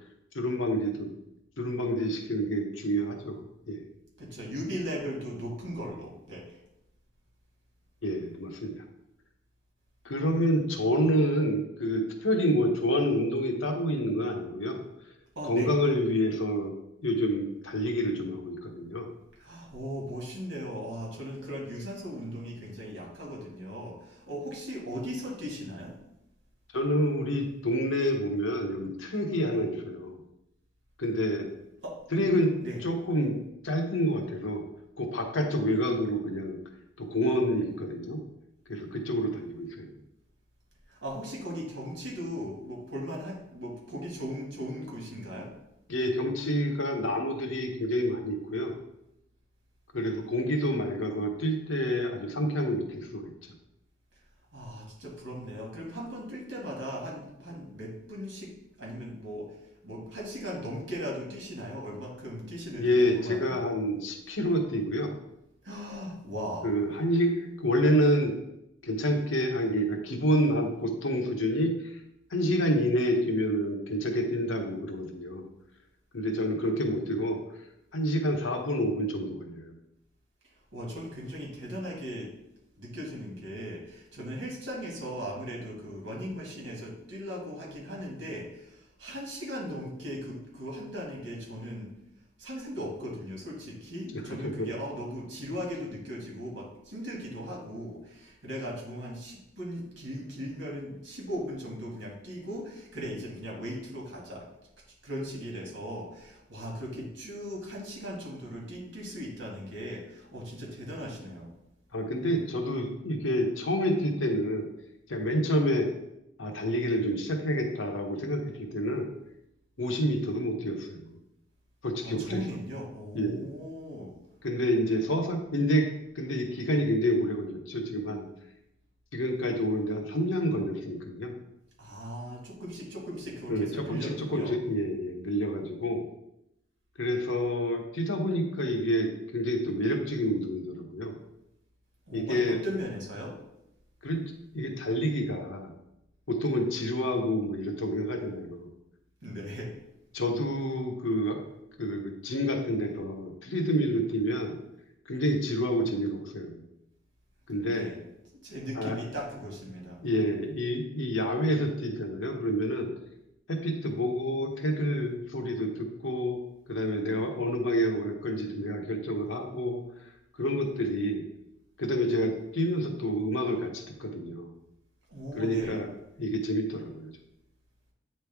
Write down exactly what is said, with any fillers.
주름방지도 주름방지 시키는 게 중요하죠. 예. 그렇죠. 유비 레벨도 높은 걸로. 네. 예, 맞습니다. 그러면 저는 그 특별히 뭐 좋아하는 운동이 따로 있는 건 아니고요. 어, 건강을 네. 위해서 요즘 달리기를 좀 하고 있거든요. 오, 멋있네요. 아, 저는 그런 유산소 운동이 굉장히 약하거든요. 어, 혹시 어디서 뛰시나요? 저는 우리 동네에 보면 여기 트랙이 하나 있어요. 근데 어, 트랙은 네. 조금 짧은 것 같아서 그 바깥쪽 외곽으로 그냥 또 공원이 있거든요. 그래서 그쪽으로 다니고 있어요. 아, 혹시 거기 경치도 뭐 볼만한, 뭐 보기 좋은 좋은 곳인가요? 예, 경치가 나무들이 굉장히 많이 있고요. 그래서 공기도 맑아서 뛸 때 아주 상쾌함을 느낄 수가 있죠. 아, 진짜 부럽네요. 그럼 한 번 뛸 때마다 한, 한 몇 분씩 아니면 뭐, 뭐, 한 시간 넘게라도 뛰시나요? 얼마큼 뛰시는지 예, 궁금하네요. 제가 한 십 킬로미터 뛰고요. 와, 그 한시 원래는 괜찮게 하기가 기본 한 보통 수준이 한 시간 이내에 뛰면 괜찮게 뛴다고 그러거든요. 근데 저는 그렇게 못 뛰고 한 시간 사 분, 오 분 정도 걸려요. 와, 저는 굉장히 대단하게 느껴지는 게 저는 헬스장에서 아무래도 그 러닝머신에서 뛰려고 하긴 하는데 한 시간 넘게 그, 그거 한다는 게 저는 상상도 없거든요, 솔직히. 저는 그게 어, 너무 지루하게도 느껴지고 막 힘들기도 하고 그래가지고 한 십 분 길, 길면 십오 분 정도 그냥 뛰고 그래 이제 그냥 웨이트로 가자 그런 식이라서 와 그렇게 쭉 한 시간 정도를 뛸 수 있다는 게 어, 진짜 대단하시네요. 아, 근데 저도 이게 처음에 뛸 때는 제가 맨 처음에 아, 달리기를 좀 시작해야겠다라고 생각했을 때는 오십 미터도 못 뛰었어요. 솔직히 아, 말해서. 처음엔요? 예. 오, 근데 이제 서서 근데 근데 이 기간이 굉장히 오래 걸렸죠. 지금 한 지금까지 오는데 한 삼 년 걸렸으니까요. 아, 조금씩 조금씩 그렇게 그 해서 조금씩 조금씩 늘렸군요. 예, 예, 늘려가지고 그래서 뛰다 보니까 이게 굉장히 또 매력적인 운동이더라고요. 어, 어, 이게 어떤 면에서요? 그런 이게 달리기가 보통은 지루하고 뭐 이렇다고 생각하잖아요. 네. 저도 그, 그, 짐 같은 데서 트레드밀로 뛰면 굉장히 지루하고 재미없어요. 근데, 네. 제 아, 느낌이 딱 그것입니다. 예, 이, 이 야외에서 뛰잖아요. 그러면은 햇빛도 보고, 새들 소리도 듣고, 그 다음에 내가 어느 방향으로 갈 건지도 내가 결정을 하고, 그런 것들이, 그 다음에 제가 뛰면서 또 음악을 같이 듣거든요. 오, 네. 그러니까 이게 재밌더라고요.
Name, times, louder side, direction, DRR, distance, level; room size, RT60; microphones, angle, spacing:
voice 1, 0.3-1.1 1.6-3.8 8.0-8.8 10.0-14.8 15.5-16.7 17.0-19.1 26.7-30.2 31.0-31.5 32.1-32.5 32.8-33.4 33.6-34.6 35.0-36.6 37.0-38.2 38.7-39.9 45.9-48.8 49.9-53.5 62.8-65.2 66.6-68.4 68.8-71.9 72.3-75.4 76.1-77.4 77.9-79.7 94.4-94.7 111.9-114.7 115.1-115.9 116.4-119.1 119.8-121.2 121.8-122.4 123.1-123.5 124.4-125.9 126.2-128.3 129.1-131.4 133.5-136.0 137.0-141.2 142.1-142.6 144.0-144.2 144.5-145.7 146.3-148.7 150.1-151.4 151.8-154.6 155.1-156.6 157.5-157.9 158.7-159.0 160.0-162.9 163.5-166.4 166.7-169.8 170.4-171.2 171.8-174.5 175.3-175.9 176.2-177.1, equal, 85° left, 4 dB, 0.9 m, -28 dB
voice 2, 4.2-6.6 15.4-15.7 19.4-26.0 31.8-32.2 32.6-32.8 40.9-45.5 54.5-58.5 58.8-59.6 59.8-63.6 65.6-66.7 80.7-82.3 82.8-91.9 92.4-104.5 105.0-111.5 122.0-124.1 131.8-134.5 142.1-143.4 149.2-149.7 157.7-158.0 158.4-160.0 175.1-175.8, equal, 70° right, -3 dB, 2.0 m, -38 dB
8.8 x 3.3 x 3.5 m, 0.84 s
head